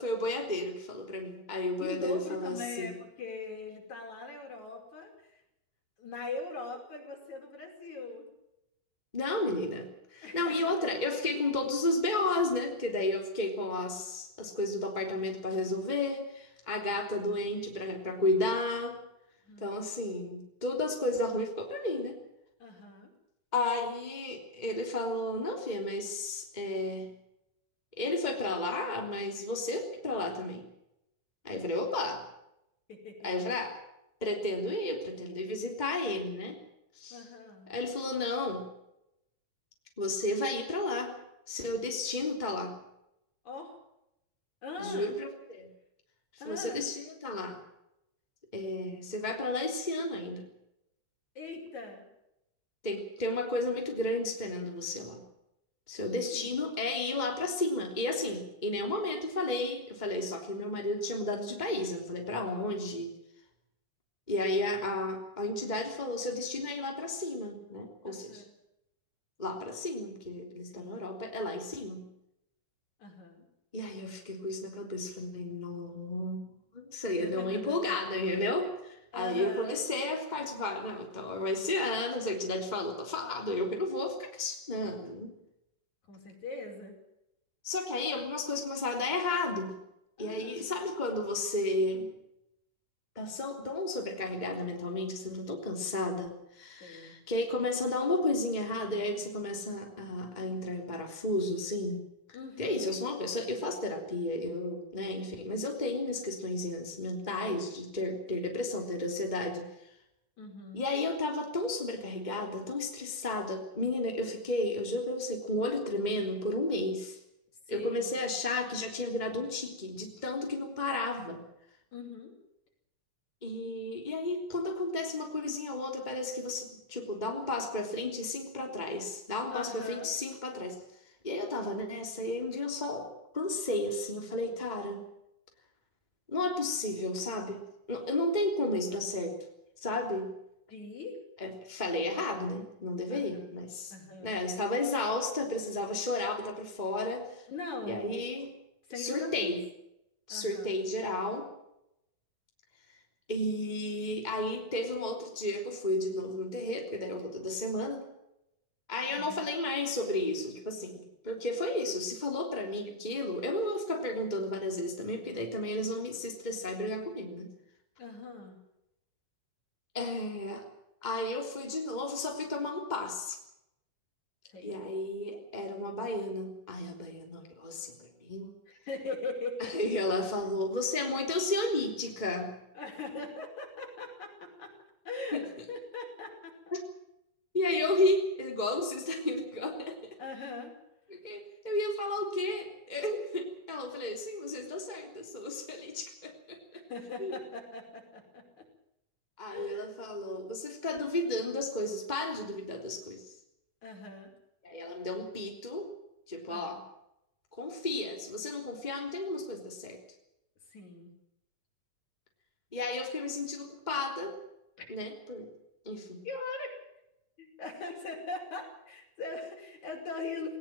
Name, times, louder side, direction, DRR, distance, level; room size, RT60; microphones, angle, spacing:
voice 1, 0.0-3.0 9.1-19.0 19.6-22.2 23.5-27.1 28.0-30.7 31.4-32.3 33.2-33.8 34.2-36.6 36.9-37.3 37.7-38.7 40.0-41.2 41.5-42.8 44.8-45.7 46.3-47.6 48.5-50.5 52.8-55.2 55.9-63.1 64.3-68.4 69.4-72.1 73.7-85.4 87.6-89.8 90.2-92.1 93.1-102.0 102.6-109.7 110.7-117.2 117.7-121.4 123.4-130.8 131.2-135.0 136.3-137.6 137.9-139.4 139.8-140.3 141.4-143.9 144.2-147.5 147.9-148.5 148.9-149.6 150.3-151.5 153.3-158.1 158.9-167.5 169.9-170.7 171.0-173.4 174.6-178.5 179.6-182.6 185.3-185.5 186.7-186.8 187.5-190.1 191.1-196.8 197.2-197.4 199.4-203.4 204.6-205.9 206.3-206.8 207.6-210.0 212.7-214.4 214.9-215.5 215.8-216.3, left 2 dB, 15° left, 2 dB, 3.1 m, -33 dB
voice 2, 1.8-5.1 6.0-8.3 10.2-10.6 19.5-19.8 22.6-23.1 32.9-33.5 37.1-37.7 43.4-43.7 44.6-45.2 46.4-46.9 51.4-52.0 56.0-56.5 68.1-68.5 70.7-71.0 73.0-73.5 77.2-78.0 79.1-79.8 86.1-87.0 90.2-90.7 96.8-97.1 102.3-103.0 110.4-110.8 117.7-118.1 121.9-122.4 129.5-130.1 140.7-141.2 143.1-143.5 143.9-144.3 147.5-148.2 148.9-149.5 150.3-150.7 159.2-159.5 168.0-168.6 174.5-174.7 178.7-179.7 182.7-184.7 185.0-186.5 190.2-190.7 196.9-198.6 199.5-199.9 203.8-204.3 206.5-206.8 210.7-211.1 214.8-214.9 216.2-216.7 217.4-220.6, left 3 dB, 60° left, 1 dB, 6.6 m, -41 dB
20.0 x 19.5 x 7.7 m, 0.83 s
omnidirectional pair, 3.8 m